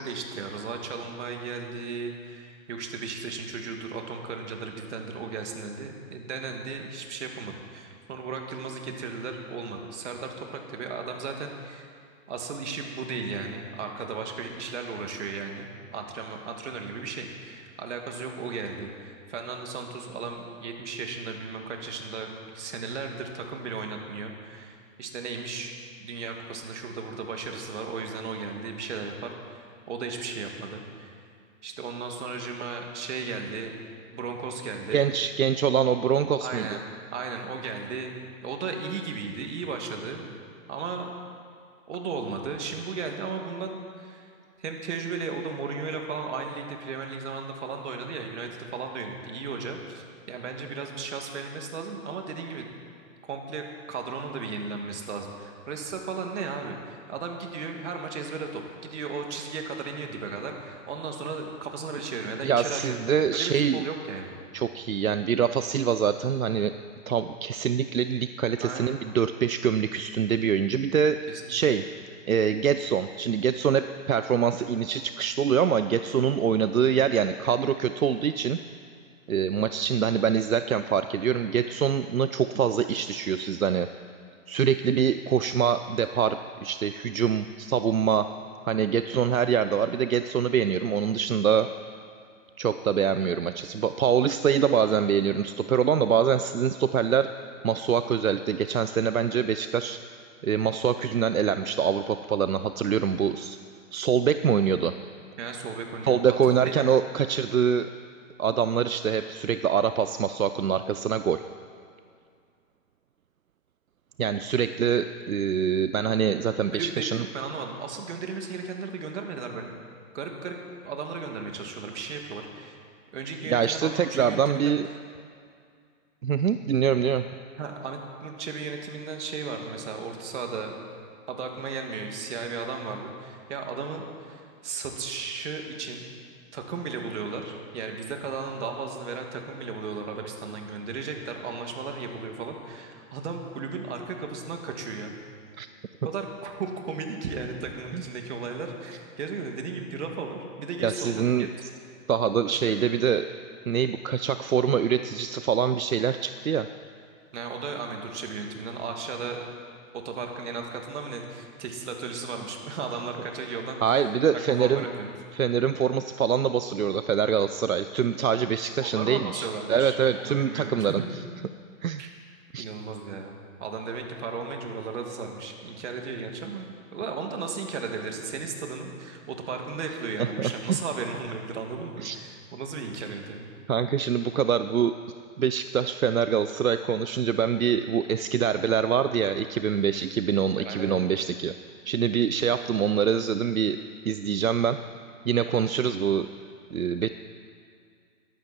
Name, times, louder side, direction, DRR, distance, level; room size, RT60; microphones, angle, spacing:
voice 1, 0.0-11.9 12.3-25.7 26.0-31.2 31.6-33.7 34.1-35.0 36.4-36.8 37.1-38.1 38.4-40.4 40.7-41.1 41.9-44.3 44.6-52.7 53.2-63.0 63.3-64.3 68.6-68.9 71.3-71.7 105.4-106.4 106.6-106.9 116.7-117.0 117.3-119.6 120.1-120.6 120.8-122.8 123.1-124.7 127.6-130.8 131.3-136.0 136.5-145.2 146.0-151.5 152.4-152.8 157.3-159.4 159.9-164.1 164.3-165.1 168.8-171.0 172.0-172.1 172.6-183.5 190.6-191.0, right 5 dB, 60° right, 3 dB, 2.6 m, -35 dB
voice 2, 34.9-36.8 62.4-63.9 64.5-66.7 67.1-71.2 71.5-71.8 72.3-78.6 79.3-83.9 84.5-88.3 88.6-91.7 92.6-97.3 97.6-100.0 100.4-103.6 103.9-104.9 106.0-107.9 108.4-111.4 114.2-117.3 123.5-124.9 126.2-127.2 145.6-145.7 147.9-148.0 150.8-151.5 152.1-153.3 153.7-156.7 163.8-164.9 165.3-171.0 171.8-172.0 172.5-172.6 180.2-180.8 182.0-182.2 183.7-184.9 185.4-191.5 191.8-193.8 194.0-194.8 195.2-196.3 196.7-197.1, right 8 dB, 85° right, 12 dB, 0.7 m, -25 dB
21.0 x 14.5 x 4.5 m, 2.2 s
hypercardioid pair, 130°, 40 cm